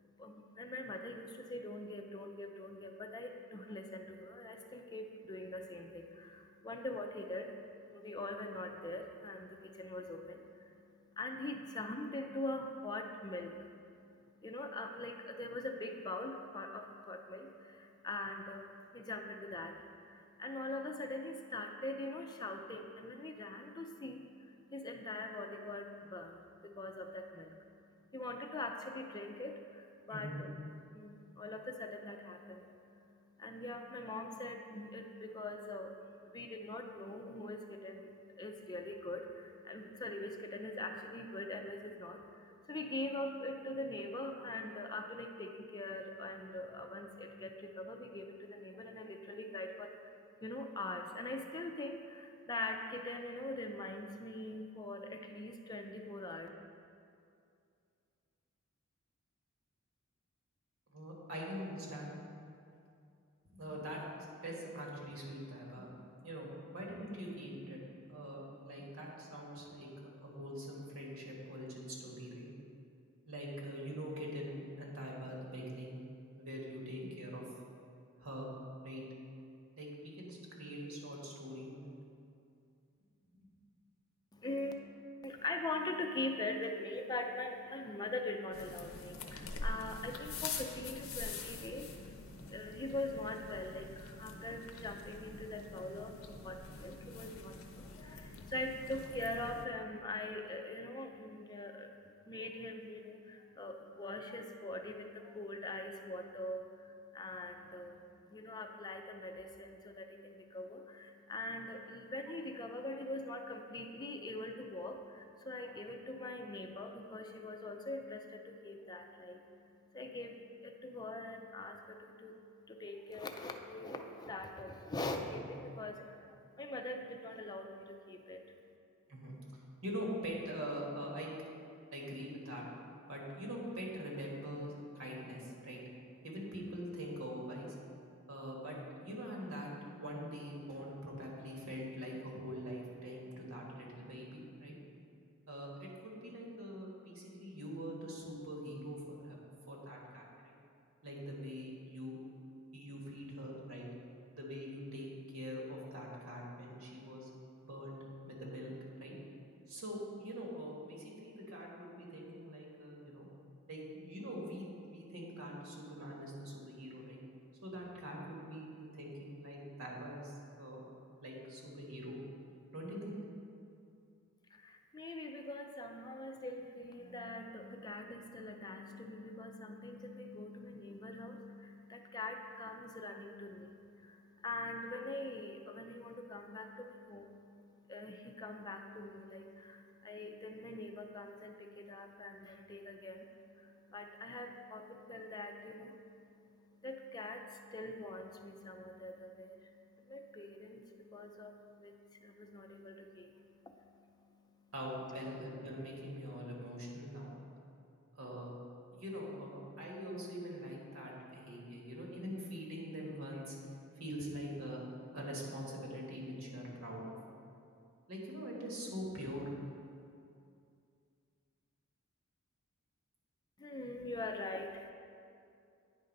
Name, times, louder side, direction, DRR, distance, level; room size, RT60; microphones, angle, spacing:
voice 1, 0.2-13.7 14.4-27.7 28.1-30.5 30.9-50.1 50.4-56.5 84.3-84.7 85.2-119.4 119.9-122.4 122.7-128.6 174.5-204.7 223.6-224.9, left 2 dB, 20° left, 4 dB, 0.5 m, -43 dB
voice 2, 30.1-30.4 60.9-62.1 63.5-64.0 64.4-65.9 66.2-69.9 70.2-72.5 73.2-76.0 76.4-77.4 78.2-78.5 78.8-79.0 79.7-81.9 125.3-125.4 129.1-129.4 129.8-131.3 131.9-132.6 133.1-135.8 136.2-137.8 138.3-138.8 139.0-144.7 145.5-149.4 149.7-150.6 151.0-152.2 152.7-153.9 154.3-157.3 157.6-159.1 159.7-163.3 163.7-167.2 167.6-170.9 171.2-172.2 172.7-173.2 204.7-207.4 208.1-208.5 208.9-213.6 214.0-214.9 215.1-217.2 218.1-219.5, equal, 75° right, -2 dB, 1.5 m, -44 dB
sound 1, 88.5-99.7, left 3 dB, 75° left, 0.7 m, -45 dB
9.5 x 3.9 x 5.3 m, 2.4 s
head